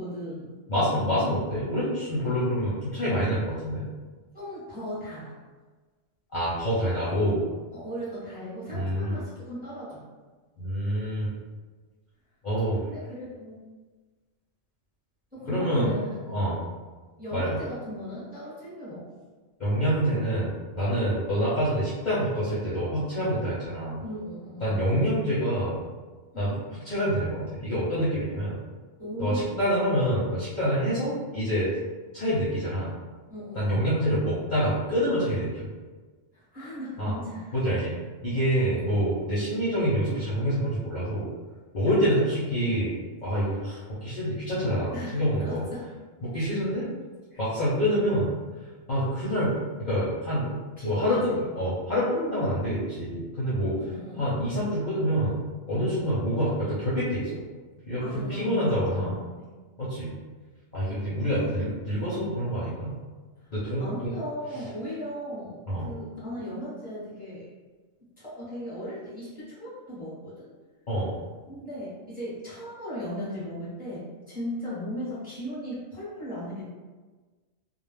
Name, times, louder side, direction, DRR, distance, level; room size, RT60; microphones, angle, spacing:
voice 1, 0.0-0.6 4.3-5.3 7.7-10.0 12.9-13.6 15.3-16.3 17.2-19.1 24.0-24.8 26.3-26.6 29.0-29.6 30.9-31.1 33.3-33.8 36.3-37.6 38.5-39.1 41.9-42.7 44.9-45.9 47.3-47.4 50.8-51.4 53.8-54.2 58.0-59.5 61.4-61.5 63.4-63.5 63.8-67.5 68.2-70.5 71.5-76.6, equal, 10° right, -10 dB, 0.9 m, -37 dB
voice 2, 0.7-3.9 6.3-7.4 8.7-9.2 10.6-11.3 12.4-12.9 15.5-15.9 16.3-16.6 17.3-17.6 19.6-24.0 24.6-25.8 26.4-28.6 29.2-31.7 32.1-32.9 33.5-35.7 37.0-37.1 37.5-38.0 38.2-41.3 41.7-42.9 43.2-45.6 46.2-46.9 47.4-48.3 48.9-49.5 49.8-50.5 50.8-53.8 54.2-55.4 55.7-57.4 57.9-59.1 59.8-60.1 60.7-63.0 63.5-63.9 65.7-65.9 70.9-71.1, equal, 45° left, -10 dB, 0.7 m, -26 dB
2.3 x 2.0 x 3.3 m, 1.3 s
omnidirectional pair, 1.3 m